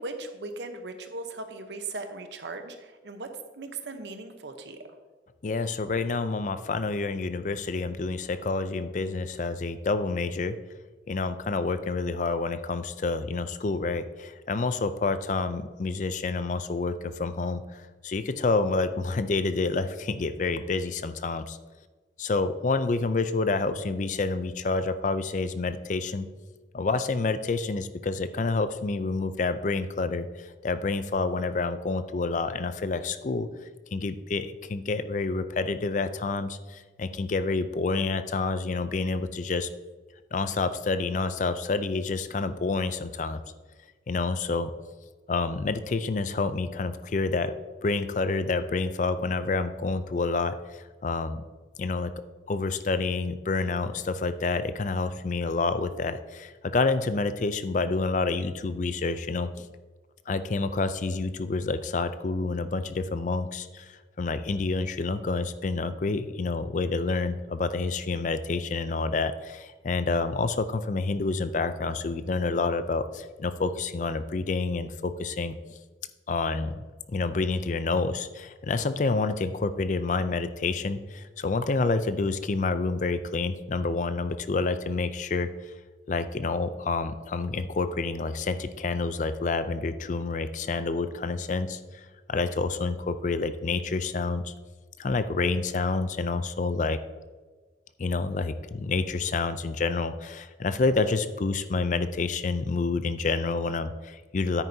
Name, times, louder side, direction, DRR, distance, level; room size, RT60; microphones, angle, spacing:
voice 1, 0.0-4.8, right 3 dB, 75° right, 7 dB, 0.9 m, -38 dB
voice 2, 5.4-10.6 11.1-21.6 22.2-26.3 26.7-33.5 33.9-39.7 40.3-43.4 44.1-44.7 45.3-47.5 47.8-51.4 51.8-52.1 52.5-59.7 60.3-75.5 76.3-85.5 86.1-94.5 95.0-97.0 98.0-104.6, left 3 dB, 45° left, 12 dB, 0.4 m, -28 dB
9.8 x 8.7 x 2.7 m, 1.3 s
head